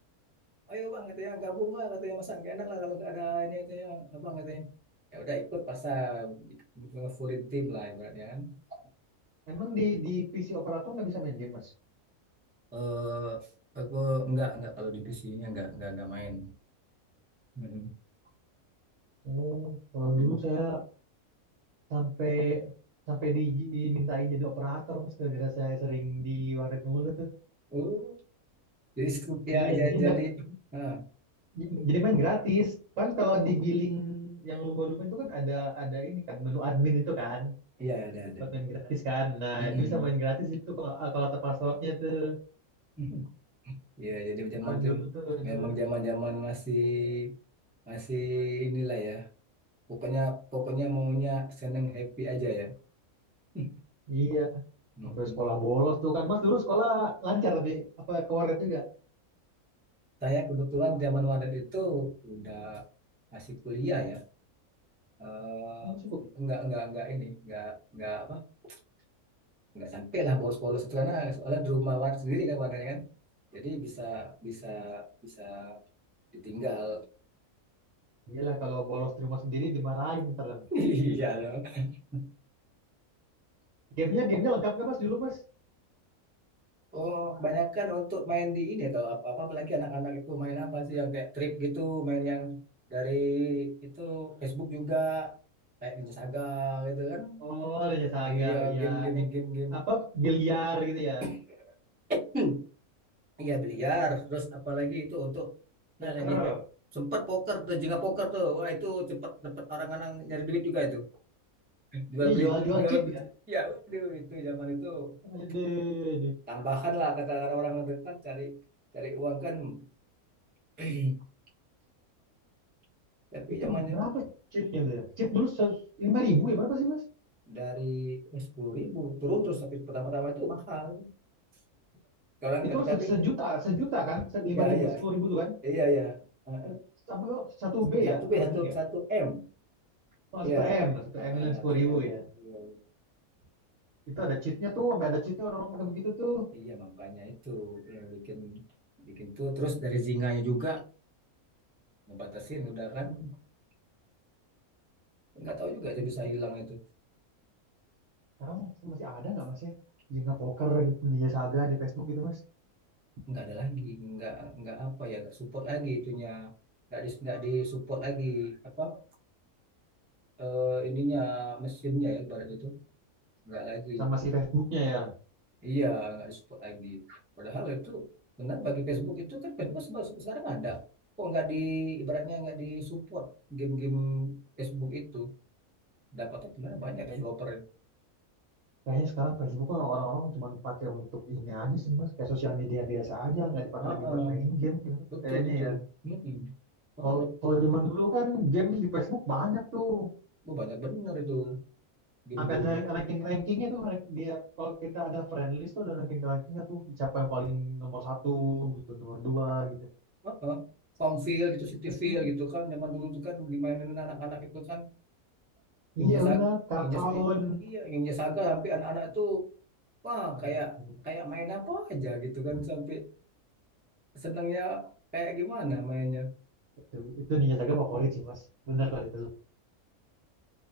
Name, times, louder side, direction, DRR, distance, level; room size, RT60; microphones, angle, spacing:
voice 1, 0.7-4.6 5.1-8.5 12.7-13.5 13.7-16.5 17.6-17.9 20.0-20.4 27.7-28.2 29.0-30.3 30.7-31.0 37.8-38.5 39.6-40.0 43.0-43.3 43.6-45.1 45.4-47.3 47.9-49.3 49.9-52.7 53.5-53.7 55.0-55.4 60.2-62.8 63.3-64.2 65.2-66.0 66.4-68.4 69.7-73.0 73.5-75.8 76.3-77.0 80.7-82.3 86.9-92.6 92.9-95.4 95.8-97.4 98.2-99.8 101.2-101.4 102.1-102.7 103.4-105.5 106.0-106.5 106.9-111.1 111.9-113.2 113.5-115.2 116.5-118.6 118.9-119.9 120.8-121.2 123.3-124.0 127.5-131.1 132.4-133.2 134.5-135.0 135.6-136.2 136.5-136.8 138.0-139.5 140.4-140.8 141.2-142.1 142.4-142.8 146.5-148.6 149.0-150.8 152.1-153.3 155.4-156.8 163.3-166.5 166.9-169.0 170.4-172.8 173.5-174.1 175.6-178.1 178.4-180.8 181.2-185.3 186.1-187.6 193.8-194.5 195.1-196.5 197.0-197.3 200.5-201.6 202.3-202.8 210.2-210.6 211.0-214.8 216.0-216.5 216.8-217.2 217.6-219.5 220.0-220.8 221.0-223.0 224.2-226.3, right 1 dB, 10° right, -4 dB, 0.4 m, -33 dB
voice 2, 9.5-11.7 19.2-20.8 21.9-22.7 23.1-27.3 29.5-30.2 31.5-37.5 38.4-42.4 44.6-45.8 54.1-54.6 55.0-58.9 65.8-66.3 78.3-80.6 84.0-85.4 97.4-99.1 99.7-101.3 106.0-106.6 112.2-113.0 115.2-116.3 123.5-127.0 132.6-135.6 136.6-136.8 137.1-138.7 140.3-142.2 144.1-146.5 156.0-156.1 158.4-159.7 160.1-162.4 174.0-175.1 187.1-187.2 188.9-195.7 197.0-200.1 202.4-209.7 212.0-212.3 216.0-217.6 220.3-220.5 226.9-229.3, equal, 60° right, -1 dB, 1.0 m, -30 dB
2.6 x 2.1 x 2.6 m, 0.37 s
omnidirectional pair, 1.5 m